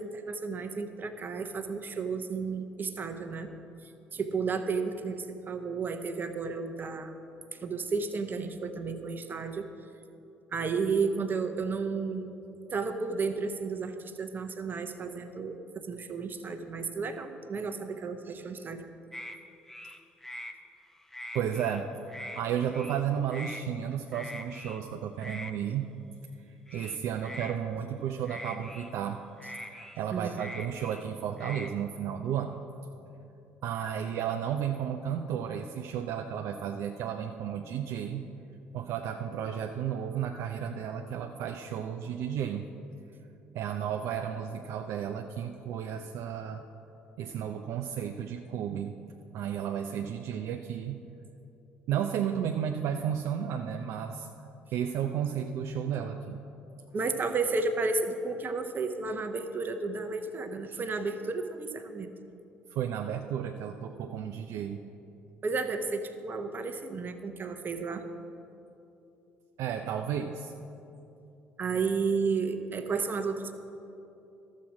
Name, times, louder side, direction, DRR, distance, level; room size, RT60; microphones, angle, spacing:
voice 1, 0.0-3.5 4.1-7.1 7.5-9.7 10.5-12.3 12.7-18.8 30.1-30.5 56.9-62.1 65.4-68.0 71.6-73.5, right 4 dB, 35° right, 8 dB, 0.9 m, -32 dB
sound 1, 19.1-19.4 19.7-20.5 20.9-21.8 22.1-22.4 22.7-23.0 23.3-23.6 24.1-24.8 25.2-25.5 26.7-27.5 28.3-28.9 29.4-31.1 31.4-31.7, left 1 dB, 10° left, 0.8 m, -43 dB
voice 2, 21.3-21.9 22.1-25.9 26.7-29.2 29.6-32.6 33.6-38.2 38.7-42.6 43.5-46.6 47.2-49.0 49.3-51.0 51.9-54.3 54.7-56.4 62.7-64.8 69.6-70.5, right 9 dB, 60° right, 5 dB, 0.4 m, -33 dB
12.5 x 7.5 x 4.8 m, 2.8 s
figure-of-eight pair, 50°, 6 cm